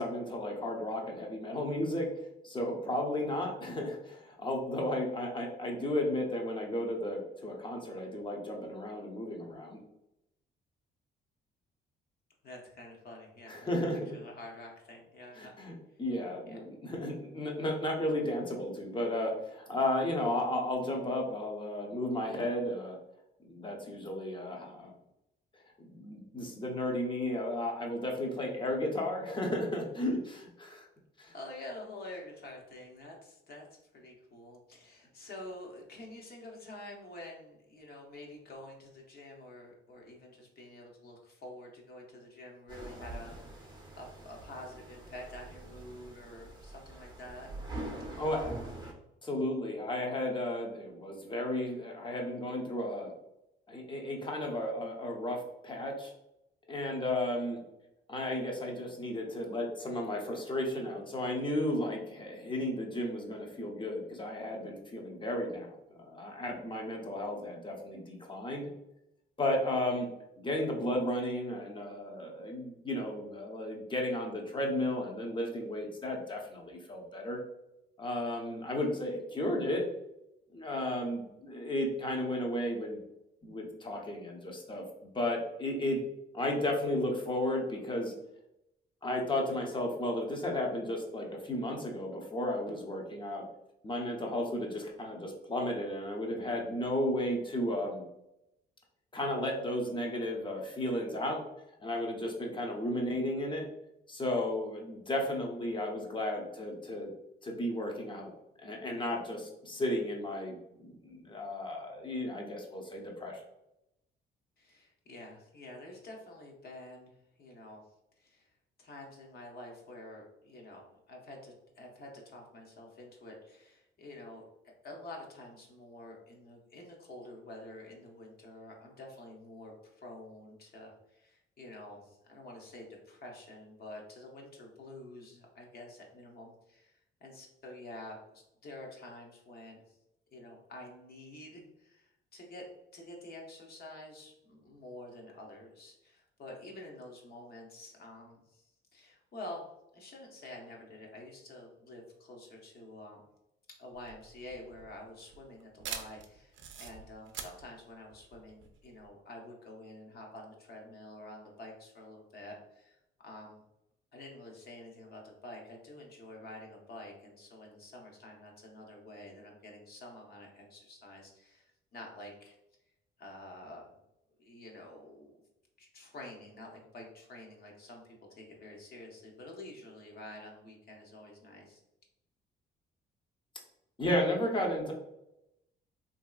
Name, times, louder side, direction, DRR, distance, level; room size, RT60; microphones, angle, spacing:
voice 1, 0.0-2.1 2.4-9.8 13.5-14.2 15.4-23.0 23.4-24.9 25.9-30.9 31.2-31.3 48.2-48.5 49.2-53.1 53.7-56.1 56.7-57.6 58.1-68.7 69.4-70.1 70.4-77.4 78.0-79.8 80.5-83.0 83.4-84.8 85.1-86.0 86.3-88.1 89.0-93.4 93.8-98.0 99.1-101.4 101.8-103.6 104.1-107.1 107.4-108.3 108.6-113.4 184.0-184.9, left 1 dB, 25° left, 1 dB, 0.7 m, -34 dB
voice 2, 12.4-13.7 14.1-15.5 15.9-16.0 16.5-16.6 16.9-17.0 31.3-33.7 33.9-47.9 114.6-117.8 118.2-118.5 118.8-140.0 140.3-142.7 142.9-148.7 148.9-149.6 149.9-153.2 153.8-163.0 163.2-163.6 164.1-172.5 173.2-173.8 174.4-175.3 175.8-181.8, left 1 dB, 50° left, 0 dB, 0.9 m, -48 dB
sound 1, 42.7-48.9, right 1 dB, 25° right, 0.7 m, -44 dB
sound 2, 153.9-159.1, right 7 dB, 70° right, 0.5 m, -45 dB
3.0 x 2.7 x 2.3 m, 0.86 s
cardioid pair, 90°, 20 cm